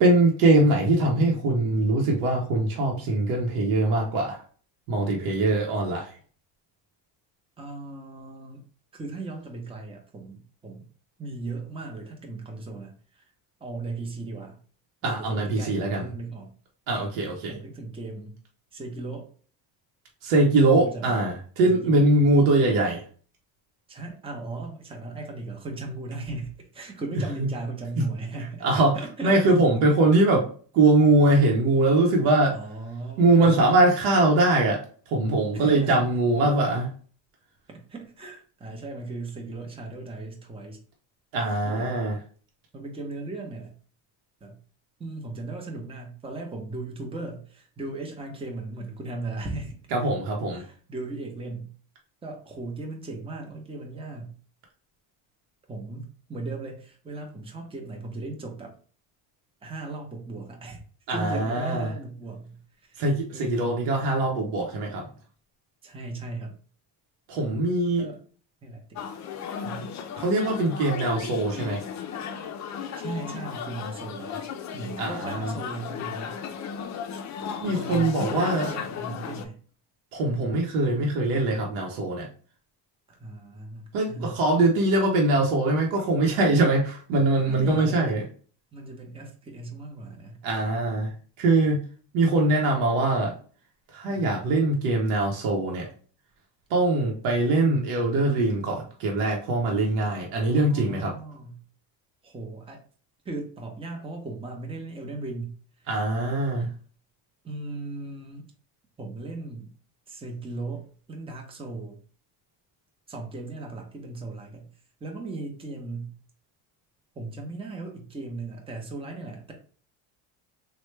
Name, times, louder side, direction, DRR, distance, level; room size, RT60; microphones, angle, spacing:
voice 1, 0.0-4.4 4.9-6.1 15.0-16.1 16.9-17.6 20.2-23.0 27.4-27.5 28.0-28.1 28.6-29.0 29.2-30.5 30.7-32.6 33.2-36.9 41.3-42.2 49.9-50.6 61.1-61.9 63.0-65.1 67.3-68.1 70.1-71.8 75.0-75.5 77.6-78.8 80.1-82.3 83.9-88.2 90.4-91.1 91.4-91.8 92.1-93.3 93.9-95.9 96.7-101.1 105.9-106.7, right 2 dB, 80° right, -1 dB, 0.9 m, -22 dB
voice 2, 0.6-1.5 7.6-8.6 8.9-10.9 11.2-13.3 13.6-14.6 15.0-16.5 17.5-18.4 18.7-19.3 20.7-21.2 21.6-22.1 23.9-29.6 32.5-33.6 35.5-36.0 37.7-40.8 41.6-41.9 42.7-43.7 44.4-44.6 45.0-49.8 50.5-51.7 52.2-54.3 55.7-58.7 59.6-60.8 61.1-63.0 63.3-63.8 65.8-66.5 67.9-68.2 68.6-69.0 69.6-69.9 73.0-74.5 74.7-76.4 77.7-79.6 83.1-84.4 87.5-88.1 88.7-90.4 94.1-94.5 100.5-101.6 102.2-102.8 103.2-105.9 107.4-108.5 109.0-109.7 110.1-112.0 113.1-114.7 115.0-116.1 117.2-119.5, right 3 dB, 10° right, 1 dB, 0.7 m, -37 dB
sound 1, 69.0-79.5, left 7 dB, 40° left, 0.4 m, -35 dB
3.2 x 2.2 x 3.1 m, 0.42 s
supercardioid pair, 100°, 49 cm